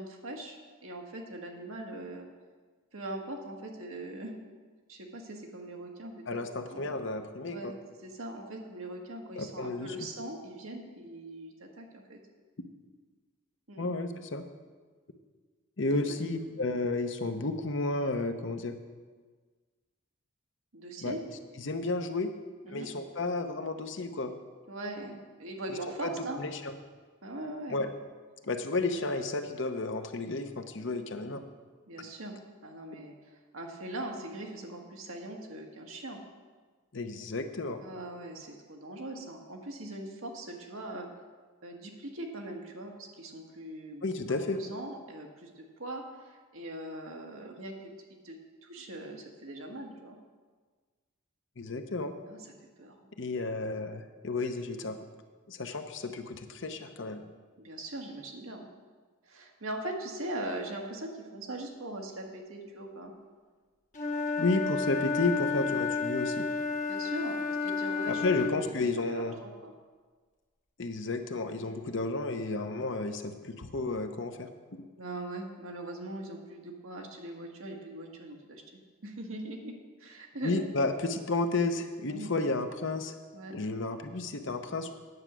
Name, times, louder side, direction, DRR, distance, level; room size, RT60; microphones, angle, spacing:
voice 1, 0.0-2.3 2.9-4.3 4.9-7.0 7.5-12.2 13.7-13.9 15.9-16.2 20.7-21.2 22.7-22.9 24.7-26.4 27.2-27.9 31.9-32.3 32.6-33.1 33.5-36.2 37.8-41.1 41.6-47.9 48.2-50.2 52.3-52.5 52.8-53.1 57.6-58.6 59.3-63.1 65.7-65.9 66.9-69.7 71.6-71.9 75.0-78.6 79.0-80.7 82.1-82.3 83.3-83.6, right 1 dB, 80° right, 1 dB, 1.6 m, -41 dB
voice 2, 6.3-7.7 9.4-9.9 13.8-14.4 15.8-18.7 21.0-21.2 21.6-22.3 22.7-24.3 26.0-26.1 26.4-26.7 27.7-27.9 28.4-31.4 36.9-37.8 44.0-44.6 51.6-52.1 53.2-55.0 55.5-57.3 64.4-66.5 68.1-69.4 70.8-74.8 80.4-83.1 83.5-84.9, left 2 dB, 60° left, 7 dB, 0.8 m, -32 dB
Wind instrument woodwind instrument, 63.9-68.6, left 4 dB, 35° left, 1.2 m, -31 dB
9.6 x 8.1 x 6.1 m, 1.5 s
head